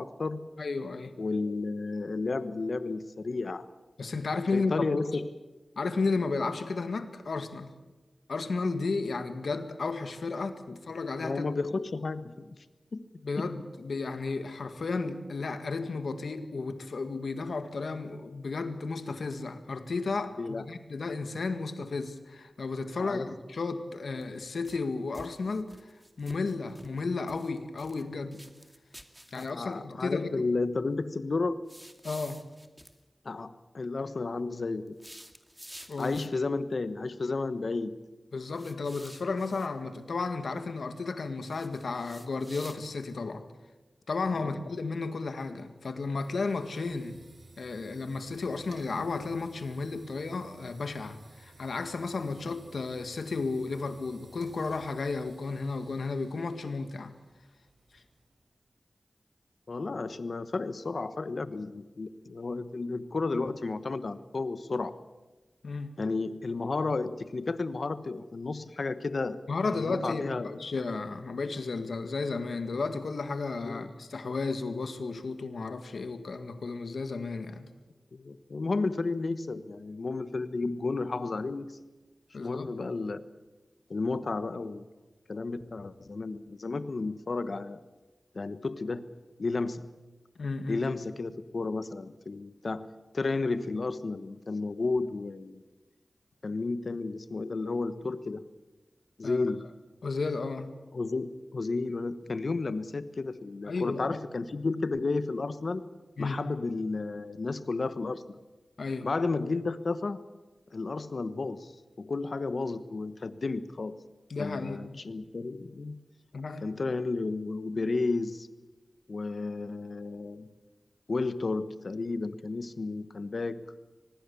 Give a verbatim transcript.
اكتر. ايوه ايوه. واللعب اللعب السريع بس انت عارف في مين اللي ما ايطاليا لسه. بيلعبش؟ عارف مين اللي ما بيلعبش كده هناك؟ ارسنال. ارسنال دي يعني بجد اوحش فرقه تتفرج عليها هو ما تلعب. بياخدش حاجه. بجد بي- يعني حرفيا لا رتم بطيء وبتف- وبيدافعوا بطريقه م- بجد مستفزه. ارتيتا بيلعب. بجد ده انسان مستفز. لو بتتفرج على عارف. ماتشات آه، السيتي وارسنال ممله ممله قوي قوي بجد. يعني اصلا ع- ارتيتا عارف ده. التورنتو اكسبلورر. اه. ع- الارسنال عامل زيه كده. عايش في زمن تاني، عايش في زمن بعيد. بالظبط. انت لو بتتفرج مثلا على الماتش، طبعا انت عارف ان ارتيتا كان المساعد بتاع جوارديولا في السيتي طبعا. طبعا هو اه. متعلم منه كل حاجه. فلما تلاقي الماتشين آه، لما السيتي وارسنال يلعبوا هتلاقي الماتش ممل بطريقه آه، بشعه. على عكس مثلا ماتشات آه، السيتي وليفربول بتكون الكره رايحه جايه والجون هنا والجون هنا، بيكون ماتش ممتع. آه، لا عشان ما فرق السرعه، فرق اللعب ال- ال- هو الكره دلوقتي معتمده على القوه والسرعه. مم. يعني المهاره، التكنيكات، المهاره بتبقى في النص حاجه كده المهارة المتعه دلوقتي ما فيها. بقتش ما بقتش زي زي زي زمان. دلوقتي كل حاجة استحواذ وبص وشوط وما اعرفش ايه والكلام ده كله، مش زي زمان يعني. المهم الفريق اللي يكسب، يعني المهم الفريق اللي يجيب جون ويحافظ عليه ويكسب. مش مهم بقى بالظبط. ال- المتعة بقى والكلام بتاع زمان. زمان كنا بنتفرج على، يعني توتي ده ليه لمسة، ليه م-م. لمسة كده في الكورة. مثلا في بتاع تيري هنري في الأرسنال كان موجود. وكان مين تاني اللي اسمه إيه ده، اللي هو التركي ده، آه، زيل. أوزيل اه. أوزيل أوزيل ولا- كان ليهم لمسات كده في الكورة. أنت ايوه عارف كان في جيل كده جاي في الأرسنال محبب م. ال- الناس كلها في الأرسنال. ايوه. بعد ما الجيل ده اختفى، الارسنال باظ وكل حاجه باظت واتهدمت خالص. دي لما حقيقة. تشين- دي كان حقيقة. تيري هنري وبيريز و ويلتورد تقريبا كان اسمه، كان باك.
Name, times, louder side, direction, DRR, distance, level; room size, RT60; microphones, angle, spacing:
voice 1, 0.0-0.4 1.2-3.7 4.5-5.3 10.7-10.8 11.2-12.6 12.9-13.0 13.4-13.5 20.4-20.7 23.0-23.3 29.3-31.6 33.2-35.0 36.0-38.0 44.3-44.5 59.7-65.0 66.0-69.4 69.7-70.5 73.6-73.9 78.1-81.8 82.4-83.2 83.9-84.9 85.3-87.8 88.3-89.1 89.4-89.9 90.7-95.6 96.4-98.4 99.2-99.6 100.9-105.9 106.2-108.4 109.0-110.2 110.7-111.7 112.0-114.0 114.4-116.0 116.6-118.5 119.1-120.5 121.1-123.6, left 3 dB, 70° left, 13 dB, 1.2 m, -32 dB
voice 2, 0.6-1.1 4.0-4.9 5.8-7.7 8.3-11.4 13.2-28.5 29.3-30.3 32.0-32.4 35.9-36.2 38.3-43.4 44.1-47.2 47.6-57.1 57.9-58.0 65.6-65.9 69.5-77.7 82.3-82.7 90.4-90.8 99.2-99.4 100.0-100.7 103.6-104.0 106.2-106.4 108.8-109.1 114.3-115.0 116.3-116.7, left 4 dB, 85° left, 9 dB, 1.8 m, -33 dB
sound 1, 24.1-24.8 25.1-27.0 27.3-28.0 28.3-29.7 31.7-33.0 34.9-36.5 38.5-39.7 41.4-43.1, right 1 dB, 10° right, 2.4 m, -51 dB
sound 2, 45.7-58.5, right 3 dB, 85° right, 5.6 m, -58 dB
24.0 x 20.0 x 7.1 m, 1.2 s
cardioid pair, 50°, 0 cm